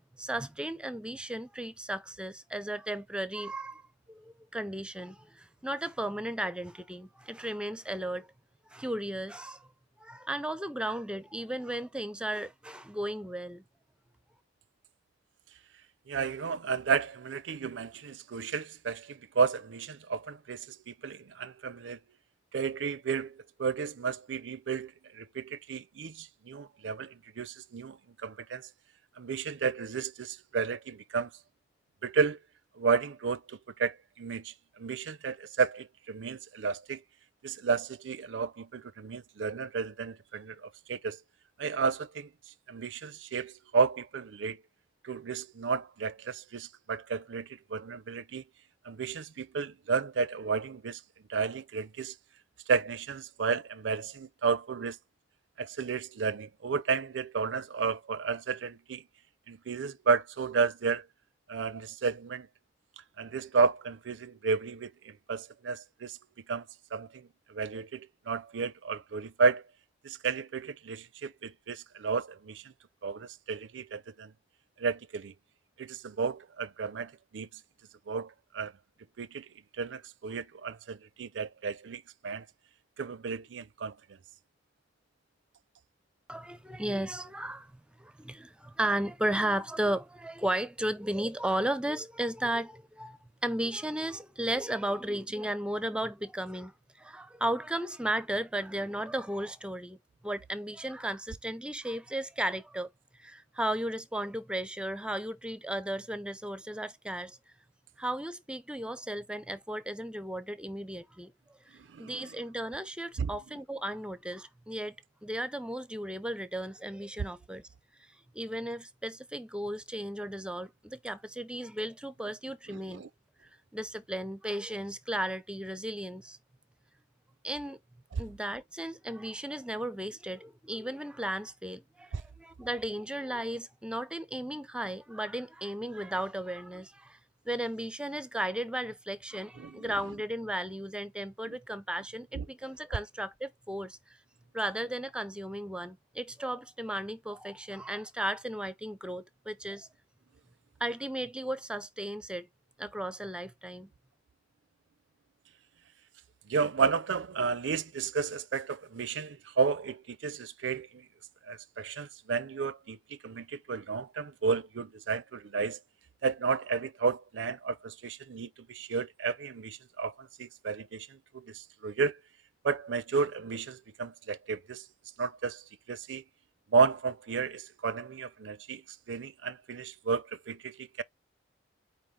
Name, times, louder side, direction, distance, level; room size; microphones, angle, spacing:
voice 1, 0.2-3.8 4.1-8.3 8.7-9.7 10.0-13.6 86.3-102.9 103.2-107.4 108.0-111.3 111.7-114.9 115.2-117.7 118.3-123.0 123.7-126.4 127.4-127.8 128.2-137.2 137.5-144.0 144.5-149.9 150.8-152.5 152.8-153.9, right 1 dB, 5° right, 0.5 m, -35 dB
voice 2, 16.1-22.0 22.5-28.7 29.2-31.3 32.0-32.4 32.8-37.0 37.4-41.2 41.6-42.3 42.7-44.6 45.0-48.4 48.8-51.0 51.3-52.1 52.7-55.0 55.6-59.0 59.5-61.0 61.5-62.5 63.2-66.2 66.5-66.7 66.9-69.6 70.0-72.7 73.0-74.3 74.8-75.3 75.8-77.5 78.1-78.7 79.2-79.5 79.8-82.4 83.0-83.9 111.9-112.3 113.2-113.3 122.7-123.1 132.1-132.2 139.6-139.9 141.4-141.6 142.3-142.5 156.5-161.1 161.4-165.8 166.2-172.2 172.6-174.8 175.2-176.2 176.7-178.8 179.1-181.0, right 5 dB, 80° right, 0.5 m, -32 dB
4.5 x 3.6 x 3.1 m
head